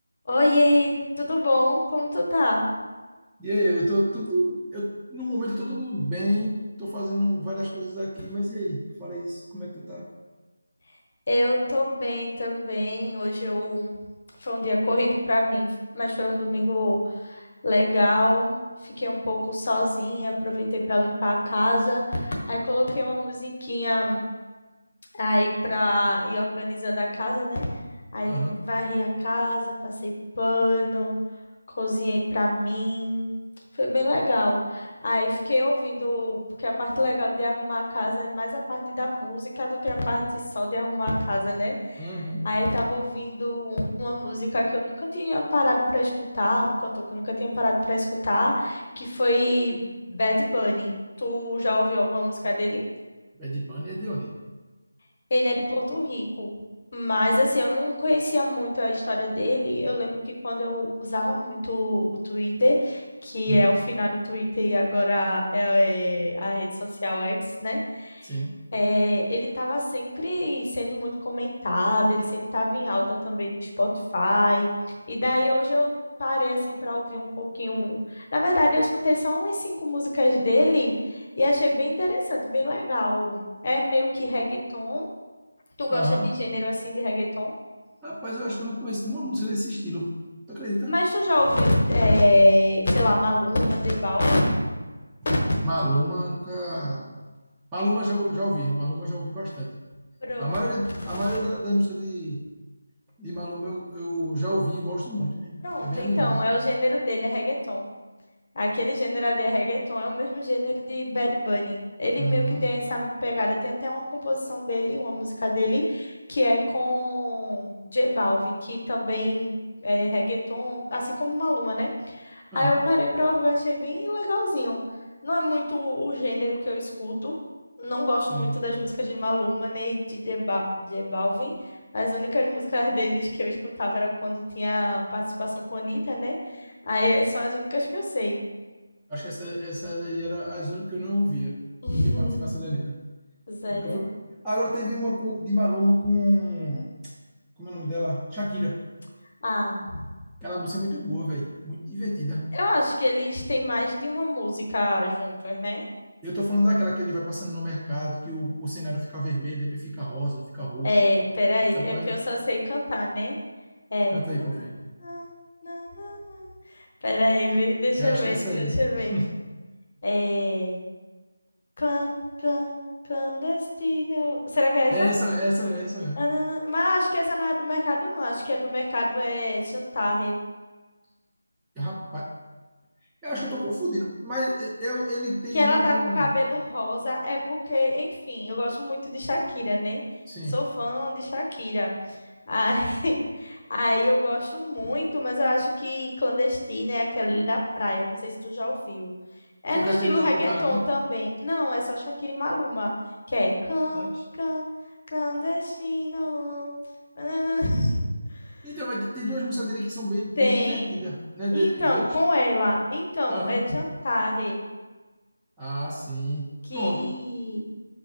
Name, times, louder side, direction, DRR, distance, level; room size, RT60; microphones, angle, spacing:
voice 1, 0.3-0.9 1.2-2.6 11.3-14.0 14.4-15.7 15.9-18.6 18.8-24.3 25.1-27.7 28.1-31.1 31.8-33.3 33.8-40.2 40.5-42.1 42.4-52.8 55.3-56.6 56.9-66.7 67.0-68.4 68.7-74.7 75.1-75.9 76.2-85.1 85.8-87.5 90.9-94.5 95.2-95.6 100.2-100.6 101.1-101.4 105.6-107.9 108.5-119.5 119.8-124.8 125.2-127.3 127.8-131.5 131.9-138.4 141.8-142.5 143.5-144.0 149.4-149.8 152.5-155.8 160.8-163.4 163.9-164.2 165.0-165.3 165.6-169.2 170.0-170.8 171.8-172.8 173.0-175.1 176.2-180.4 185.5-190.0 190.5-191.9 192.5-199.1 199.6-202.9 203.3-204.1 204.4-204.6 205.1-206.7 207.2-208.0 210.4-211.0 211.5-214.6 216.7-217.7, left 1 dB, 40° left, -1 dB, 0.7 m, -25 dB
voice 2, 3.4-10.1 28.2-28.6 42.0-42.4 53.4-54.3 63.5-63.8 68.2-68.6 85.9-86.3 88.0-90.1 90.5-90.9 95.6-97.1 97.7-99.8 100.4-102.4 103.2-105.5 105.8-106.4 112.2-112.7 122.5-122.8 128.3-128.6 139.1-141.6 141.9-143.0 143.7-144.2 144.4-146.9 147.6-148.8 150.4-152.5 156.2-160.9 161.7-162.1 164.1-164.7 168.0-168.8 169.1-169.3 174.9-176.2 181.8-182.3 183.2-186.3 190.3-190.6 199.7-200.8 203.9-204.2 208.6-212.1 213.3-213.6 215.6-216.5 216.7-217.1, equal, 5° right, -9 dB, 0.4 m, -28 dB
4.8 x 2.3 x 3.6 m, 1.2 s
figure-of-eight pair, 170°, 0 cm